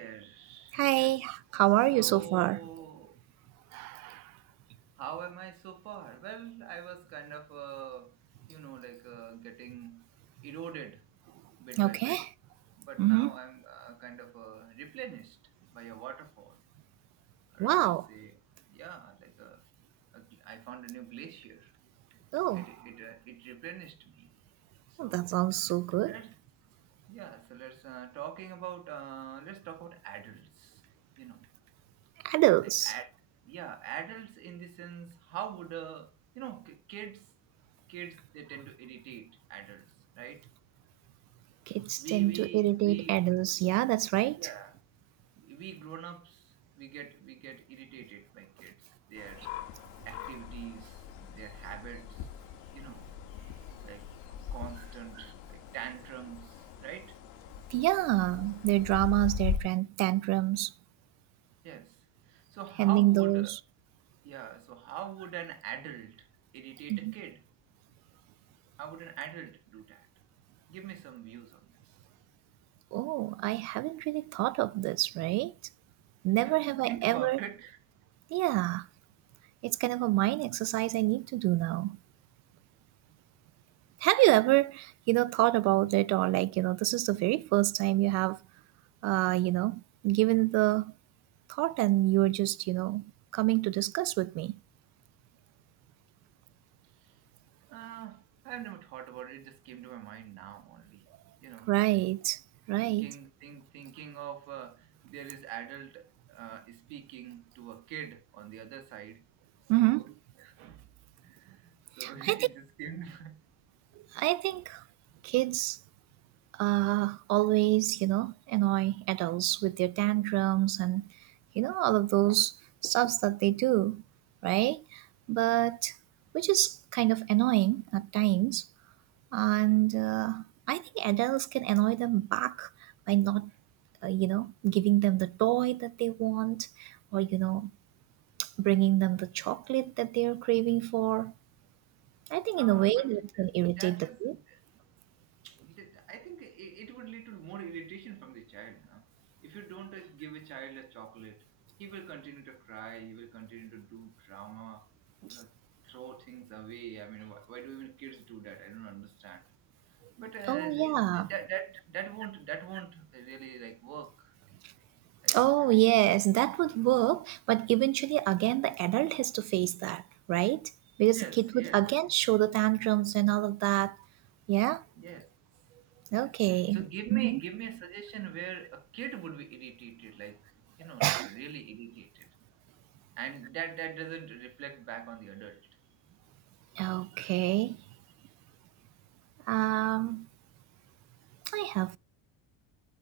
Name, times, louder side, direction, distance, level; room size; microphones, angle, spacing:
voice 1, 0.0-1.2 2.0-3.2 5.0-8.1 8.5-10.1 10.4-11.0 11.6-12.3 12.8-15.4 15.7-16.6 17.5-18.3 18.7-19.7 20.1-21.7 22.5-24.3 24.9-25.3 26.1-26.3 27.1-30.8 31.2-31.5 32.6-33.1 33.5-37.3 37.9-40.5 42.0-43.2 44.4-44.8 45.4-48.8 49.1-49.5 50.1-52.3 52.7-53.1 53.8-54.1 54.5-57.2 61.6-62.0 62.3-63.5 64.2-66.3 66.5-67.4 68.8-70.1 70.7-71.7 76.4-77.8 97.7-101.1 101.4-101.7 102.8-109.3 109.7-110.1 110.4-110.9 111.2-113.4 114.5-114.6 142.5-143.4 143.8-144.2 144.5-144.6 145.4-149.0 149.4-151.4 151.8-154.9 155.3-155.5 155.8-159.5 160.2-164.7 165.2-165.9 171.1-172.1 175.0-175.3 175.7-180.4 180.8-182.3 183.2-185.7, right 11 dB, 80° right, 1.8 m, -44 dB
voice 2, 0.7-2.6 3.7-4.3 11.8-12.3 13.0-13.4 17.6-18.1 22.3-22.7 25.0-26.1 32.2-32.9 41.7-44.5 57.7-60.7 62.8-63.6 66.9-67.1 72.9-75.5 76.2-77.4 78.3-78.9 79.6-82.0 84.0-88.4 89.0-90.9 91.5-94.6 101.7-102.4 102.7-103.1 109.7-110.0 112.0-112.4 114.1-114.8 115.2-115.8 116.6-121.1 121.6-122.6 122.8-124.0 124.4-125.9 126.3-128.7 129.3-132.7 133.1-133.5 134.0-137.7 138.4-141.3 142.3-144.4 160.5-161.3 165.3-170.0 170.3-170.7 171.0-174.0 174.5-174.8 176.1-176.9 177.1-177.4 181.0-181.3 186.8-187.8 189.5-190.3 191.5-192.0, right 19 dB, 50° right, 0.4 m, -27 dB
sound 1, 49.2-59.6, left 8 dB, 75° left, 1.9 m, -40 dB
11.5 x 10.0 x 2.3 m
cardioid pair, 165°, 35 cm